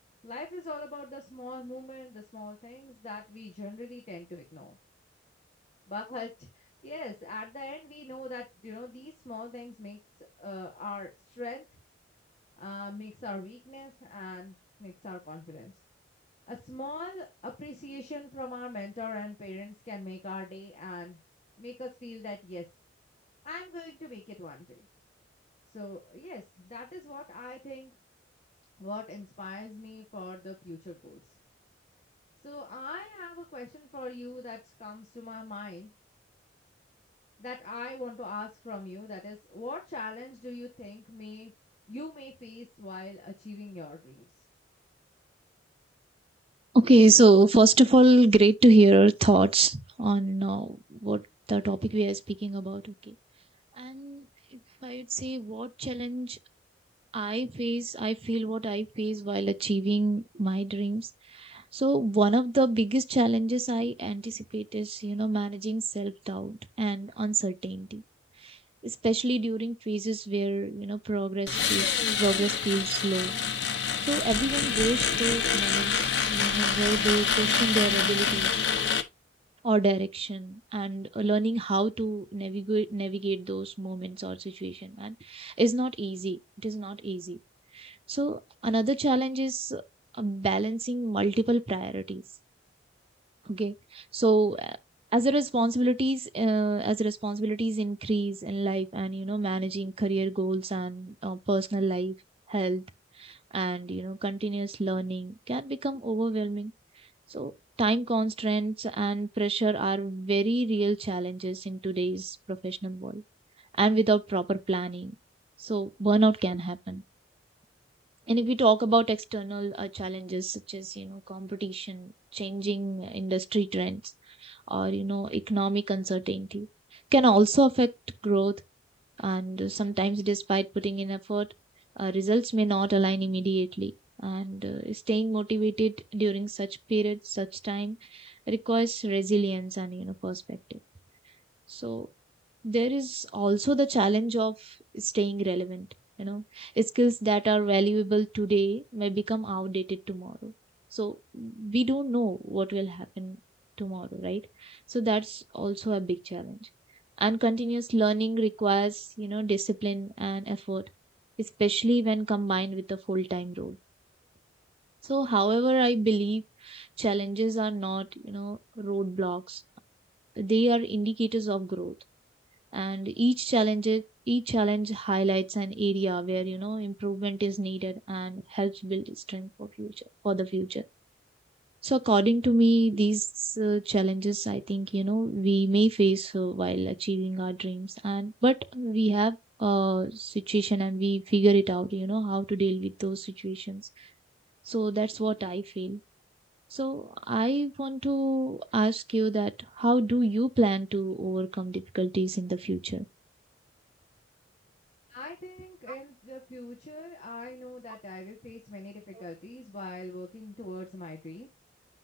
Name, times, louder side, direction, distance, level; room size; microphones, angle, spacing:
voice 1, 0.2-4.8 5.9-10.0 10.4-11.7 12.6-15.7 16.5-21.2 21.6-22.6 23.4-24.8 25.7-27.9 28.8-31.2 32.4-35.9 37.4-41.5 41.9-44.3 205.1-211.5, left 2 dB, 35° left, 1.5 m, -42 dB
voice 2, 46.7-51.2 51.5-53.1 53.8-54.2 54.8-56.4 57.1-68.0 68.4-68.6 68.8-73.4 74.0-78.6 79.6-87.4 87.7-89.8 90.2-92.2 93.5-94.8 95.1-102.2 102.5-102.8 103.2-106.7 107.3-107.5 107.8-113.2 113.8-115.1 115.6-117.0 118.3-124.0 124.4-126.7 127.1-127.9 128.2-128.5 129.2-131.5 132.0-133.9 134.2-140.6 141.7-142.1 142.6-145.9 146.2-150.5 150.9-153.4 153.8-156.7 157.2-160.8 161.6-163.8 165.0-169.6 170.4-171.9 172.7-179.9 180.2-180.8 181.8-194.1 194.7-196.0 196.7-203.1, right 2 dB, 30° right, 0.6 m, -27 dB
sound 1, 71.5-79.0, left 6 dB, 75° left, 1.2 m, -27 dB
9.5 x 6.3 x 2.6 m
head